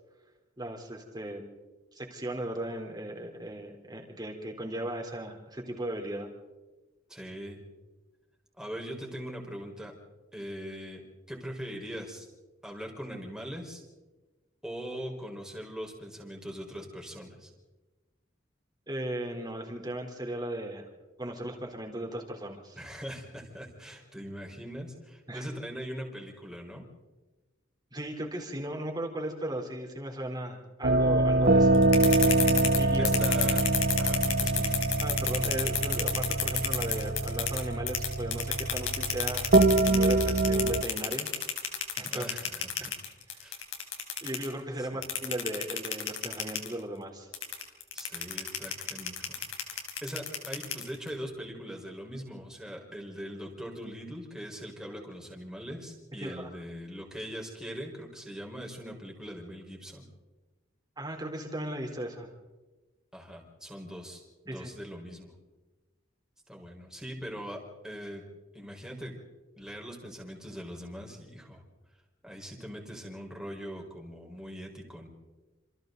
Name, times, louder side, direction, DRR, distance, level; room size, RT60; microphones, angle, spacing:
voice 1, 0.6-1.4 1.9-6.3 18.9-20.9 21.2-22.8 25.3-25.4 27.9-31.8 32.7-33.1 35.0-39.5 39.8-41.3 42.0-42.3 43.3-43.4 44.2-47.3 56.2-56.5 61.0-62.3 64.5-64.7, right 1 dB, 20° right, 1 dB, 3.8 m, -36 dB
voice 2, 7.1-7.6 8.6-10.0 10.3-12.3 12.6-13.8 14.6-17.5 22.8-26.9 33.0-33.7 34.0-34.7 42.1-42.9 43.4-43.6 44.8-45.0 47.9-60.1 63.1-65.3 66.5-68.2 68.5-69.2 69.6-71.6 72.2-75.1, equal, 5° right, 0 dB, 4.9 m, -41 dB
sound 1, 30.8-40.8, right 2 dB, 50° right, 0.8 m, -25 dB
Brinquedo Matraca, 31.7-37.6 37.9-44.5 45.0-46.7 47.3-51.1, left 9 dB, 85° left, 4.2 m, -30 dB
28.0 x 28.0 x 4.0 m, 1.2 s
head